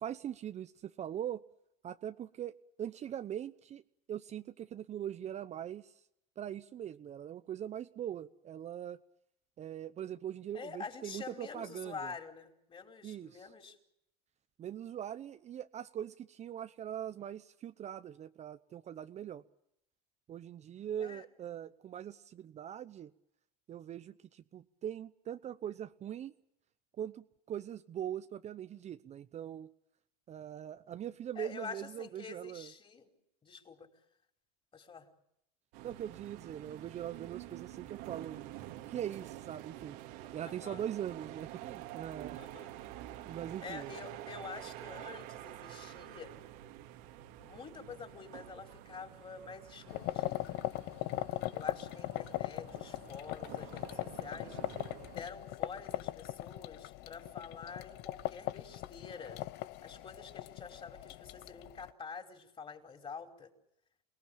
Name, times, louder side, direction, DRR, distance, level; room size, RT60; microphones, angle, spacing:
voice 1, 0.0-1.4 1.8-3.8 4.1-5.9 6.4-9.0 9.6-12.1 13.0-13.5 14.6-19.4 20.3-23.1 23.7-26.3 27.0-29.7 30.3-32.7 35.8-38.5 38.9-40.0 40.3-42.4 43.2-43.9, right 10 dB, 35° right, 10 dB, 1.0 m, -41 dB
voice 2, 10.5-13.8 21.0-21.2 31.3-33.1 33.4-33.9 34.7-35.1 40.4-40.9 42.4-42.8 43.6-46.3 47.4-50.6 51.5-54.6 55.1-59.4 59.8-63.5, left 5 dB, 25° left, 4 dB, 5.1 m, -47 dB
sound 1, 35.7-55.3, right 14 dB, 65° right, 2.3 m, -48 dB
sound 2, 49.9-61.9, left 17 dB, 55° left, 0.9 m, -40 dB
28.5 x 18.5 x 8.8 m, 0.79 s
hypercardioid pair, 100°, 21 cm